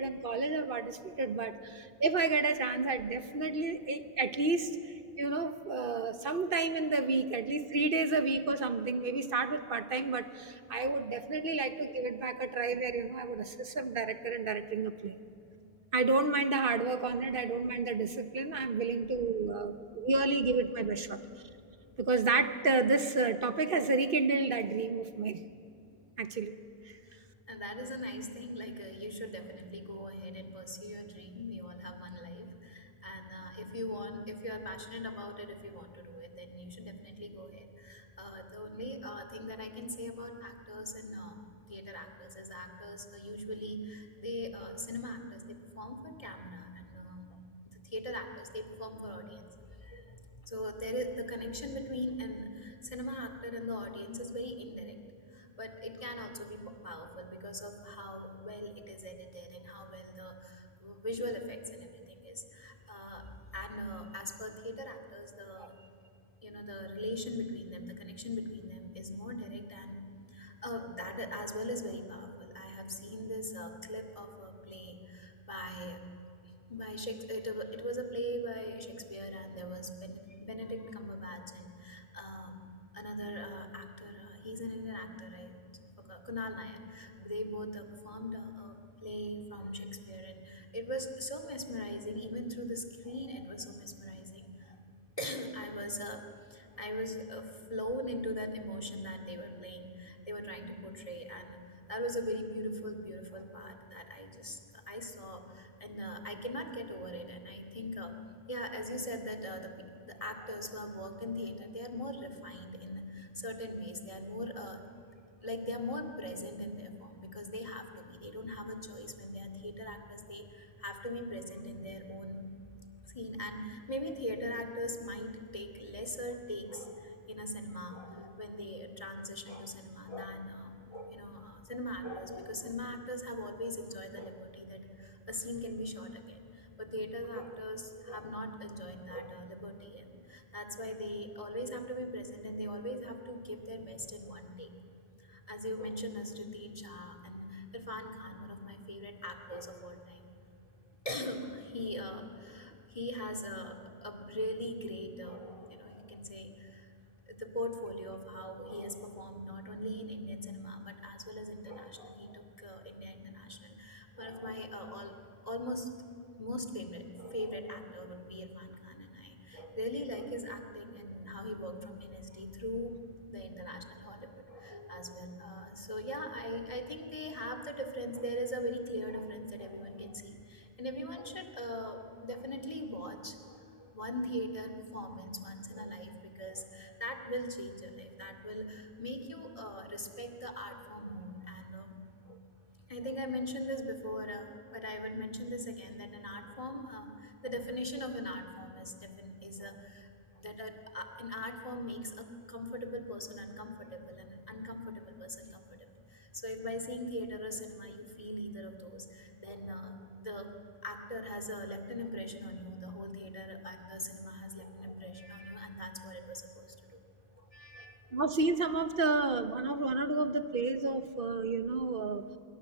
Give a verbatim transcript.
In college I participated, but if I get a chance, I definitely eh, at least you know uh, sometime in the week, at least three days a week or something. Maybe start with part time, but I would definitely like to give it back a try where you know I would assist some director in directing a play. I don't mind the hard work on it. I don't mind the discipline. I'm willing to uh, really give it my best shot because that uh, this uh, topic has rekindled that dream of mine. Actually, And that is a nice thing. Like, uh, you should definitely go ahead and pursue your dream. We all have one life. And uh, if you want, if you are passionate about it, if you want to do it, then you should definitely go ahead. Uh, the only uh, thing that I can say about actors and uh, theater actors is actors uh, usually, they, uh, cinema actors, they perform for camera, and uh, the theater actors, they perform for audience. So there is the connection between an cinema actor and the audience is very indirect, but it can also be po- powerful because of how well it is edited and how well the visual effects and everything is. Uh, and uh, as per theater actors, the you know the relation between them, the connection between them is more direct, and uh, that as well is very powerful. I have seen this uh, clip of a play by by Shakespeare. It, wa- it was a play by Shakespeare, and there was ben- Benedict Cumberbatch and um, another uh, actor. Uh, he's an Indian actor, right? Okay, Kunal Nair. They both uh, performed a, a play from Shakespeare, and it was so mesmerizing. Even through the screen, it was so mesmerizing. I was uh, I was uh, flown into that emotion that they were playing, they were trying to portray, and that was a very beautiful, beautiful part that I just I saw, and uh, I cannot get over it. And I think, uh, yeah, as you said, that uh, the pe- the actors who have worked in theater, they are more refined in certain ways. They are more uh, like they are more present in their form because they have to be. They don't have a choice when they are theater actors. They have to be present in their own scene, and maybe theater actors might take lesser takes in a cinema when they transition to cinema than uh, you know uh, cinema actors, because cinema actors have always enjoyed the liberty that a scene can be shot again, but theater actors have not enjoyed that uh, liberty, and that's why they always have to be present and they always have to give their best in one take. As you mentioned, as Ritesh Shah and Irfan Khan, one of my favorite actors of all time, he uh, he has a, a really great uh, you know you can say the portfolio of how he has performed not only in Indian cinema but as well as international. He took uh, India international. One of my uh, all, almost most favorite favorite actor would be Irfan Khan, and I really like his acting and how he worked from N S D through the international Hollywood as well. Uh, so yeah, I, I think they have the difference. There is a very clear difference that everyone can see, and everyone should uh, definitely watch one theater performance once in a life, because that will change your life. That will make you uh, respect the art form more. And um, I think I mentioned this before, uh, but I would mention this again, that an art form, uh, the definition of an art form is defin- is a that a, a- an art form makes a comfortable person uncomfortable and an uncomfortable person comfortable. So if by seeing theater or cinema you feel either of those, then uh, the actor has uh, left an impression on you. The whole theater and the cinema has left an impression on you, and that's what it was supposed to do. I've seen some of the one of one or two of the plays of uh, you know. Uh,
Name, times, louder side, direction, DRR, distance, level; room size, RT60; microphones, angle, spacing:
voice 1, 0.0-15.2 15.9-21.2 22.0-25.4 26.2-26.5 218.1-222.2, right 3 dB, 55° right, 10 dB, 1.2 m, -31 dB
voice 2, 18.7-19.1 19.7-19.8 25.2-25.3 27.1-47.4 47.6-55.0 55.3-65.9 66.4-70.0 70.3-76.0 76.4-82.6 82.9-85.6 86.0-94.8 95.2-96.2 96.5-108.2 108.5-109.7 110.0-114.8 115.4-122.4 123.0-144.7 145.2-150.3 151.0-156.9 157.3-165.1 165.4-165.9 166.4-172.9 173.3-192.0 192.2-192.4 192.9-200.1 200.4-210.5 210.8-217.0 217.4-218.2 221.5-222.4, left 1 dB, 30° left, 3 dB, 2.3 m, -41 dB
24.5 x 23.5 x 7.7 m, 2.6 s
omnidirectional pair, 1.1 m